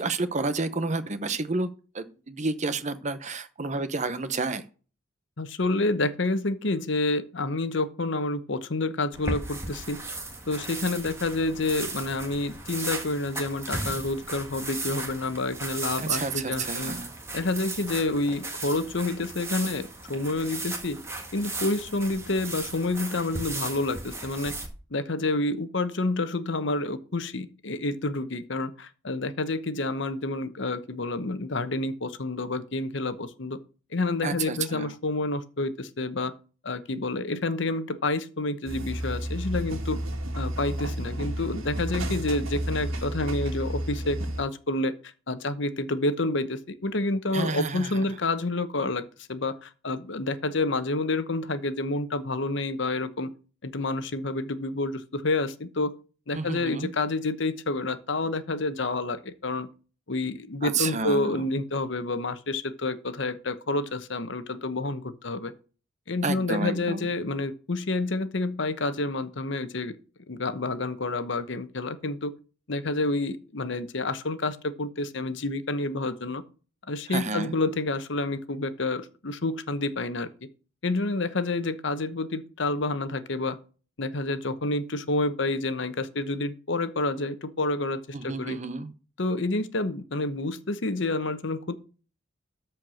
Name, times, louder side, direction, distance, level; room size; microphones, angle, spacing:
voice 1, 0.0-1.7 1.9-4.6 16.0-17.1 34.2-34.9 47.3-48.1 56.3-56.9 60.6-61.4 66.2-67.1 77.1-77.5 88.1-88.9, right 3 dB, 35° right, 0.9 m, -30 dB
voice 2, 5.4-10.0 10.5-16.9 17.3-21.0 21.3-24.5 24.9-33.6 33.9-36.3 36.6-40.0 40.3-44.9 45.3-53.3 53.6-55.9 56.3-59.7 60.1-65.5 66.1-69.9 70.3-72.3 72.7-76.4 76.9-80.3 80.8-83.6 84.0-88.6 89.2-91.8, left 2 dB, 60° left, 1.0 m, -29 dB
sound 1, 9.1-24.7, right 2 dB, 15° right, 1.8 m, -36 dB
sound 2, 38.6-44.4, right 1 dB, 85° right, 2.1 m, -31 dB
13.5 x 4.6 x 6.3 m
head